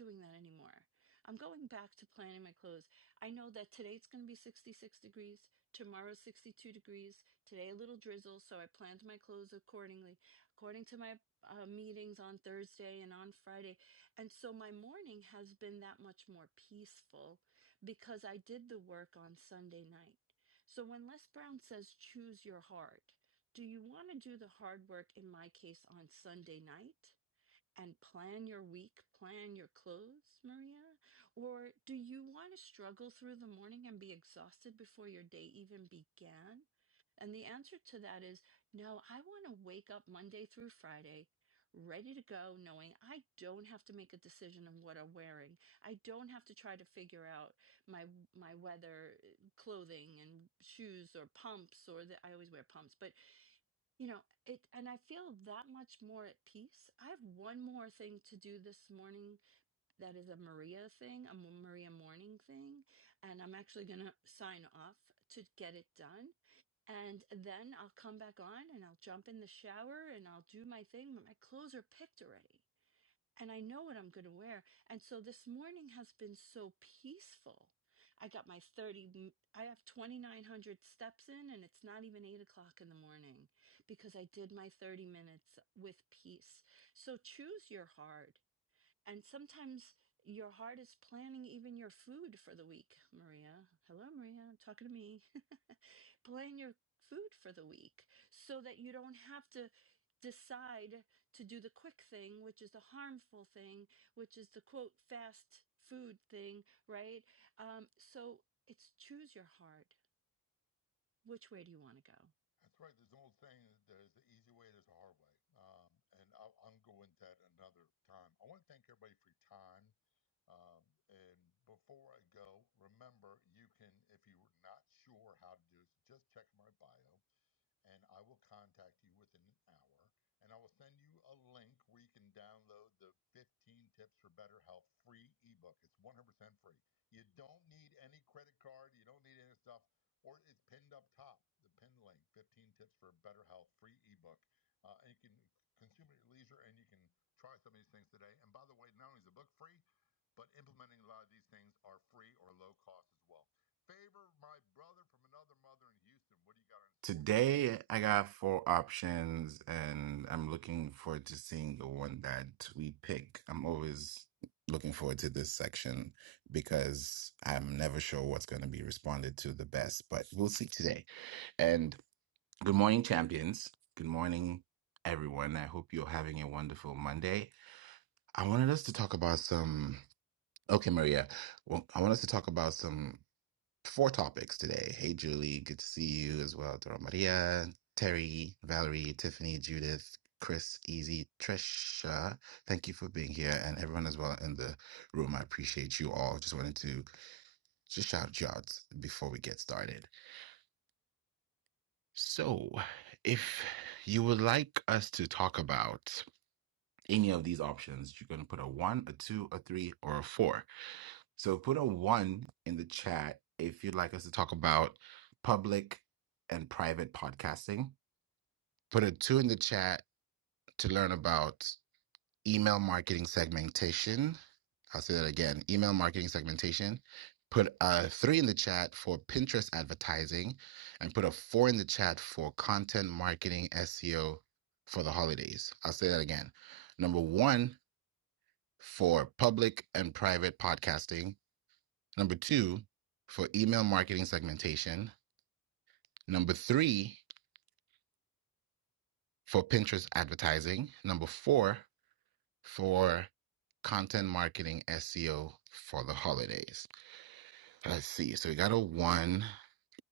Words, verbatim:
doing that anymore. I'm going back to planning my clothes. I know that today it's going to be sixty-six degrees, tomorrow sixty-two degrees, today a little drizzle, so I planned my clothes accordingly, according to my uh, meetings on Thursday and on Friday. And so my morning has been that much more peaceful because I did the work on Sunday night. So when Les Brown says choose your heart, do you want to do the hard work, in my case, on Sunday night and plan your week, plan your clothes, Maria? Or do you want to struggle through the morning and be exhausted before your day even began? And the answer to that is no, I want to wake up Monday through Friday ready to go, knowing I don't have to make a decision of what I'm wearing. I don't have to try to figure out my my weather uh, clothing and shoes or pumps, or that I always wear pumps, but you know, it, and I feel that much more at peace. I have one more thing to do this morning that is a Maria thing, a Mo- Maria morning thing, and I'm actually going to sign off to get it done. And then I'll come back on and I'll jump in the shower and I'll do my thing, but my clothes are picked already. And I know what I'm going to wear. And so this morning has been so peaceful. I got my thirty, m- I have twenty-nine hundred steps in, and it's not even eight o'clock in the morning because I did my thirty minutes with peace. So choose your heart. And sometimes your heart is planning even your food for the week, Maria. Hello, Maria. I'm talking to me. Plan your food for the week so that you don't have to decide to do the quick thing, which is the harmful thing, which is the quote fast food thing, right? Um, so it's choose your heart. Which way do you want to go? That's right. There's an old saying that there's the easy way, there's a hard way. Um, and I'll, I'll go into that another time. I want to thank everybody for your time. Um, and before I go, remember, you can, if you're not sure how to do this, just check my bio and I will contact you within an hour. And I will send you a link where you can download the fifteen Tips for Better Health free ebook. It's one hundred percent free. You don't need any credit card. You don't need any stuff. Or it's pinned up top, the pinned link, fifteen Tips for Better Health free ebook. Uh, and you can consume it at your leisure and you can try some of these things today. And by the way, not only is the book free, but implementing a lot of these things are free or low cost as well. Favor, my brother from another mother in Houston, what do you got on store? Today, I got four options, and I'm looking forward to seeing the one that we pick. I'm always looking forward to this section because I'm never sure what's going to be responded to the best, but we'll see today. And good morning, champions. Good morning, everyone. I hope you're having a wonderful Monday. I wanted us to talk about some. Okay, Maria. Well, I want us to talk about some four topics today. Hey, Julie, good to see you as well. Dora Maria, Terry, Valerie, Tiffany, Judith, Chris, Easy, Trisha. Thank you for being here, and everyone as well in the room. I appreciate you all. Just wanted to just shout you out before we get started. So, if you would like us to talk about any of these options, you're going to put a one, a two, a three, or a four. So put a one in the chat if you'd like us to talk about public and private podcasting. Put a two in the chat to learn about email marketing segmentation. I'll say that again, email marketing segmentation. Put a three in the chat for Pinterest advertising, and put a four in the chat for content marketing S E O for the holidays. I'll say that again. Number one for public and private podcasting. Number two, for email marketing segmentation. Number three, for Pinterest advertising. Number four, for content marketing S E O for the holidays. Let's see. So we got a one,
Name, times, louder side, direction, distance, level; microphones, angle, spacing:
voice 1, 0.0-5.5 5.7-20.2 20.4-23.0 23.3-27.2 27.4-53.6 54.0-59.6 60.0-65.0 65.3-72.5 72.9-88.3 88.7-96.7 97.0-108.4 108.7-109.8 111.2-112.3, right 7 dB, 40° right, 0.6 m, -53 dB
voice 2, 112.6-119.9 120.5-127.5 127.8-130.1 130.4-136.8 137.1-139.9 140.2-145.5 145.8-150.1 150.4-157.6, left 8 dB, 85° left, 7.5 m, -63 dB
voice 3, 157.0-164.2 164.7-172.0 172.6-173.7 174.0-174.6 175.0-178.0 178.3-180.0 180.7-183.2 183.8-197.4 197.9-200.6 202.2-206.3 207.1-216.0 216.5-217.9 218.9-220.0 220.8-221.8 222.4-224.5 224.9-234.4 234.9-237.8 238.8-241.3 242.2-242.8 243.3-245.1 246.3-247.2 249.5-251.9 252.6-253.3 253.8-259.7, right 14 dB, 90° right, 0.5 m, -34 dB
wide cardioid pair, 105°, 35 cm